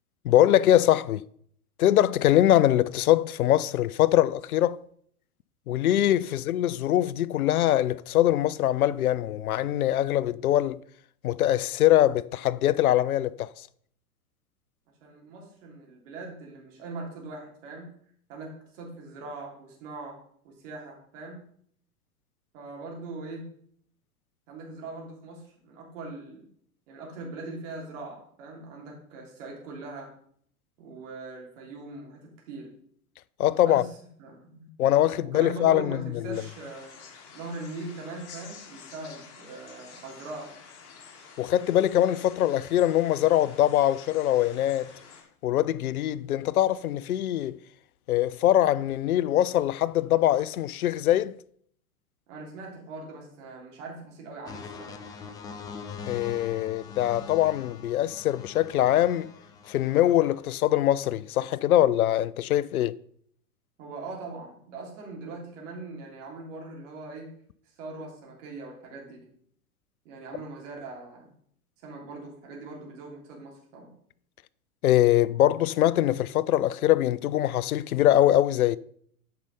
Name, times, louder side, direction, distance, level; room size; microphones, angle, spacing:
voice 1, 0.2-1.2 1.8-4.8 5.7-10.8 11.2-13.5 33.4-33.8 34.8-36.4 41.4-44.9 45.4-47.6 48.1-51.3 56.1-59.3 59.7-62.9 74.8-78.8, left 13 dB, 75° left, 0.5 m, -23 dB
voice 2, 15.0-17.9 18.3-20.2 20.4-21.4 22.5-23.5 24.5-26.4 26.9-30.1 30.8-32.2 32.5-32.7 33.6-33.9 34.2-34.7 35.2-36.9 37.3-40.5 52.3-54.9 63.8-67.3 67.6-69.2 70.0-71.3 71.8-73.9, right 3 dB, 55° right, 3.4 m, -41 dB
sound 1, 36.3-45.2, left 6 dB, 50° left, 2.9 m, -49 dB
sound 2, 54.5-60.5 61.2-61.5, left 6 dB, 10° left, 0.3 m, -43 dB
9.0 x 5.5 x 5.4 m
figure-of-eight pair, 100°, 45 cm